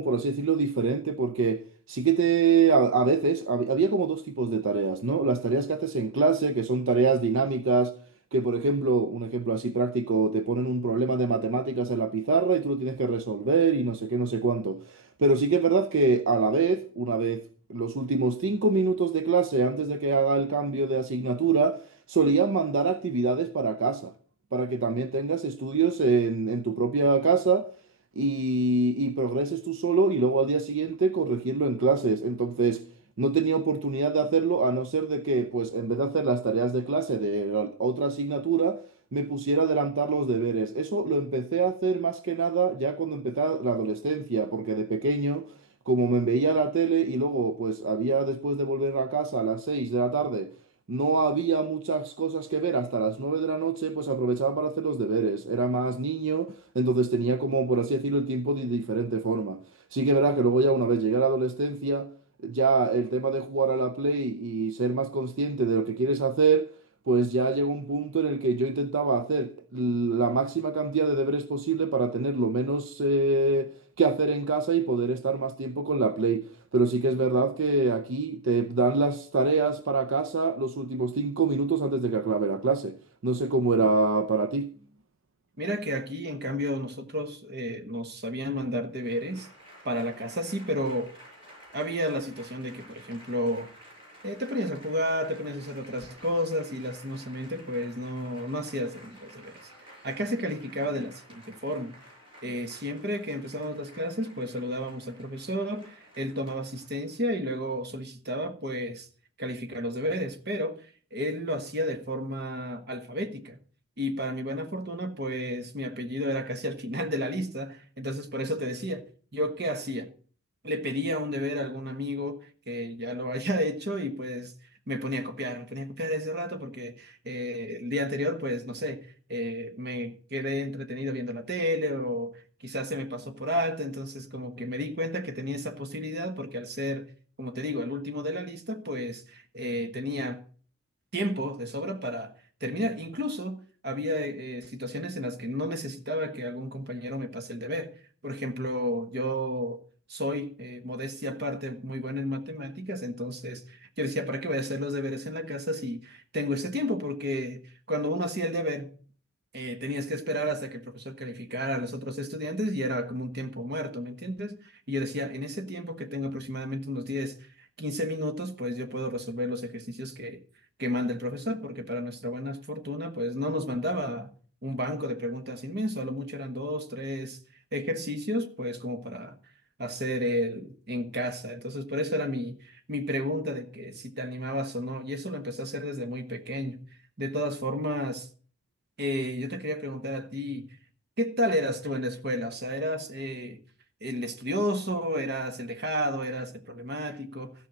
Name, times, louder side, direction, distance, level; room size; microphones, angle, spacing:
voice 1, 0.0-1.6 1.9-7.9 8.3-17.4 17.7-21.8 22.1-24.1 24.5-27.7 28.2-32.8 33.2-38.8 39.1-45.5 45.9-50.5 50.9-59.6 59.9-62.1 62.4-66.7 67.1-76.4 76.7-83.0 83.2-84.7, right 4 dB, 70° right, 0.6 m, -25 dB
voice 2, 85.6-89.5 89.8-91.1 91.7-93.7 94.2-99.5 99.8-101.9 102.4-109.1 109.4-110.8 111.1-113.6 114.0-119.0 119.3-120.1 120.6-122.4 122.7-124.5 124.9-129.0 129.3-137.1 137.4-140.4 141.1-142.3 142.6-147.9 148.2-149.8 150.1-157.6 157.9-158.9 159.5-167.3 167.8-170.4 170.8-174.3 174.6-177.4 177.7-179.4 179.8-186.8 187.2-188.3 189.0-190.7 191.2-193.6 194.0-197.5, equal, 50° right, 1.3 m, -32 dB
Applause / Crowd, 88.9-107.4, equal, 25° right, 5.6 m, -52 dB
13.5 x 5.5 x 7.6 m
head